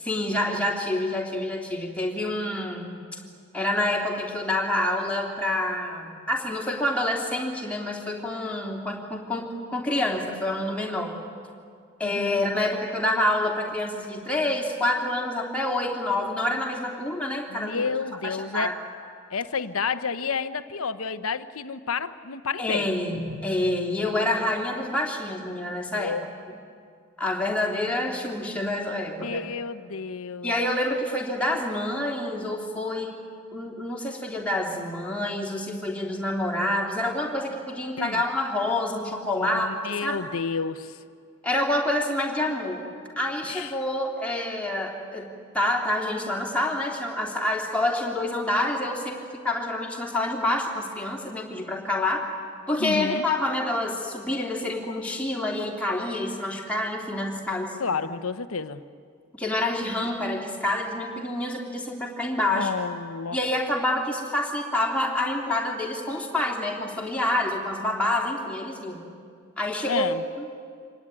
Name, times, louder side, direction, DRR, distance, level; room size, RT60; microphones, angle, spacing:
voice 1, 0.0-3.2 3.5-11.1 12.0-17.8 18.2-18.7 22.6-26.1 27.2-29.4 30.4-33.1 33.5-40.2 41.4-42.8 43.2-49.2 49.4-52.3 52.7-57.8 59.3-62.7 63.3-69.0 69.6-70.0 70.4-70.5, left 1 dB, 5° left, -1 dB, 3.1 m, -27 dB
voice 2, 12.0-12.4 17.5-18.8 19.3-22.9 25.9-26.2 29.2-30.5 38.0-38.2 39.4-41.0 43.5-43.8 52.8-53.2 57.8-58.8 62.5-63.4 69.9-70.2, left 5 dB, 85° left, 12 dB, 0.9 m, -30 dB
25.5 x 19.0 x 9.9 m, 2.2 s
head